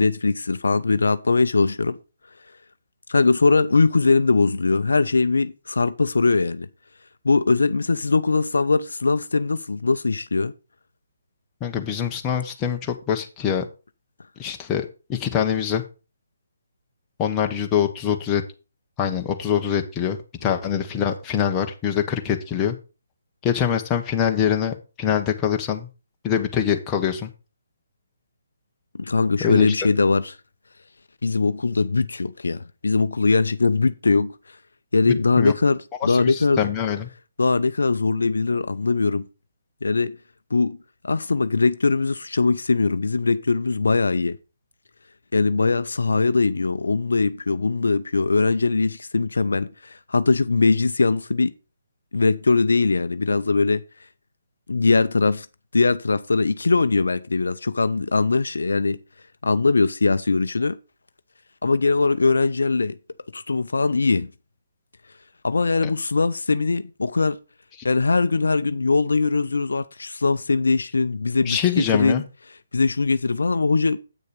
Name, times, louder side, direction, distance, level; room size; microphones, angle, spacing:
voice 1, 0.0-2.0 3.1-6.7 7.2-10.5 28.9-30.4 31.2-34.4 34.9-36.6 37.4-39.3 39.8-40.1 40.5-40.8 41.0-44.4 45.3-51.5 52.1-53.8 54.7-55.5 55.7-59.0 59.4-60.8 61.6-63.0 63.3-64.3 65.4-67.4 67.8-72.2 72.7-74.0, left 3 dB, 75° left, 0.6 m, -21 dB
voice 2, 11.6-13.6 14.4-15.8 17.2-18.4 19.0-22.8 23.4-25.9 26.2-27.3 29.4-29.7 35.1-35.5 36.1-37.1 71.4-72.2, left 8 dB, 20° left, 1.2 m, -24 dB
8.4 x 6.5 x 5.1 m
figure-of-eight pair, 150°, 0 cm